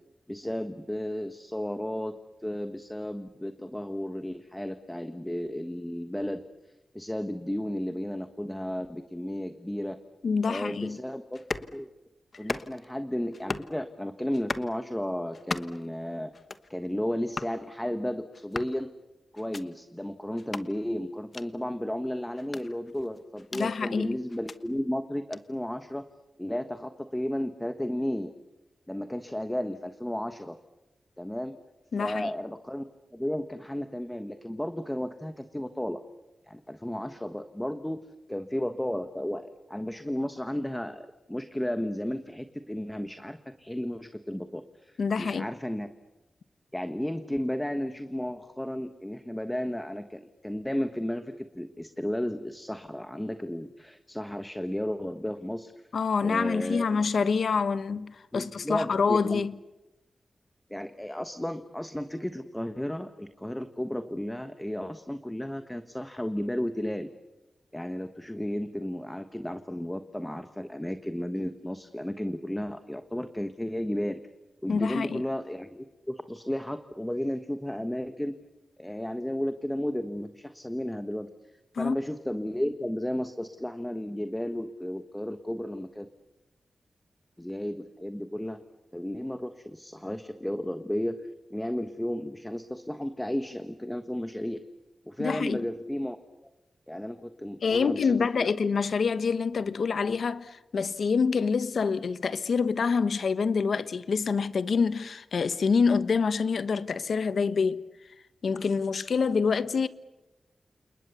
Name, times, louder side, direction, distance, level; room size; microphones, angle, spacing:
voice 1, 0.3-6.4 6.9-10.0 10.5-11.4 11.7-11.9 12.4-16.3 16.7-18.9 19.3-26.0 26.4-28.3 28.9-30.6 31.2-31.6 32.0-32.8 33.1-36.0 36.5-45.9 46.7-55.7 56.2-57.0 58.3-59.5 60.7-67.1 67.7-74.2 74.6-78.4 78.8-81.3 81.8-86.1 87.4-88.6 88.9-94.6 95.1-96.2 96.4-96.5 96.9-98.5, left 1 dB, 5° left, 1.3 m, -33 dB
voice 2, 10.2-11.0 23.5-24.2 31.9-32.3 45.0-45.5 55.9-59.5 74.7-75.2 81.7-82.0 95.2-95.6 97.6-107.8 108.4-109.9, left 5 dB, 70° left, 1.2 m, -26 dB
sound 1, 11.3-11.7 12.3-12.9 13.3-13.7 14.3-14.7 15.3-15.9 16.3-16.7 17.3-17.6 18.3-18.8 19.3-19.6 20.4-20.7 21.3-21.5 22.4-23.7 24.3-24.6 25.3-25.4, left 3 dB, 40° left, 1.2 m, -37 dB
29.5 x 28.5 x 7.0 m
wide cardioid pair, 135°, 0 cm